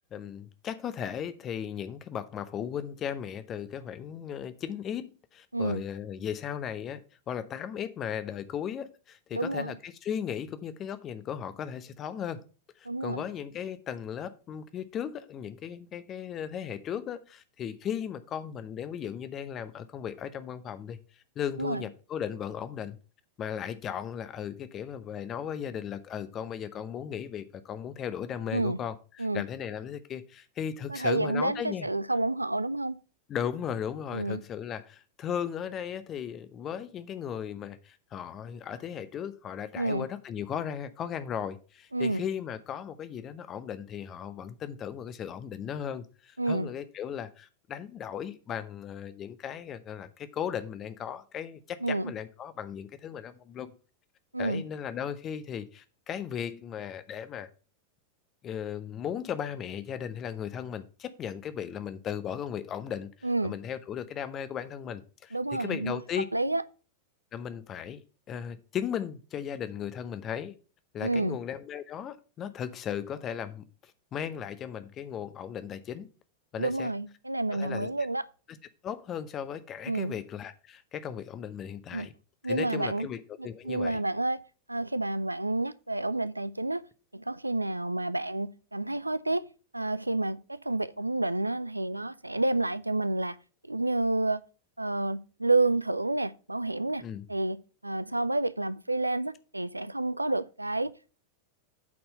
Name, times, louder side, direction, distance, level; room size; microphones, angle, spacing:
voice 1, 0.1-7.0 7.3-12.4 12.8-21.0 21.4-23.0 23.4-31.9 33.3-53.7 54.4-57.5 58.4-66.2 67.3-68.0 68.3-70.5 70.9-76.1 76.5-76.9 77.5-77.9 78.5-78.6 78.8-82.1 82.5-84.0 97.0-97.2, left 8 dB, 30° left, 0.8 m, -36 dB
voice 2, 9.3-9.8 12.9-13.2 21.6-21.8 28.5-28.8 29.2-29.4 30.9-33.0 34.1-34.4 39.8-40.1 41.9-42.2 46.4-46.7 51.8-52.1 54.3-54.6 63.2-63.5 65.3-66.6 71.0-71.4 76.6-78.2 79.9-80.1 81.9-82.1 82.4-83.1 83.4-84.4 84.7-86.8 87.1-89.4 89.7-93.4 93.7-94.4 94.8-97.0 97.3-97.6 97.8-100.9, right 2 dB, 85° right, 0.4 m, -29 dB
8.4 x 4.4 x 5.5 m
figure-of-eight pair, 90°, 0 cm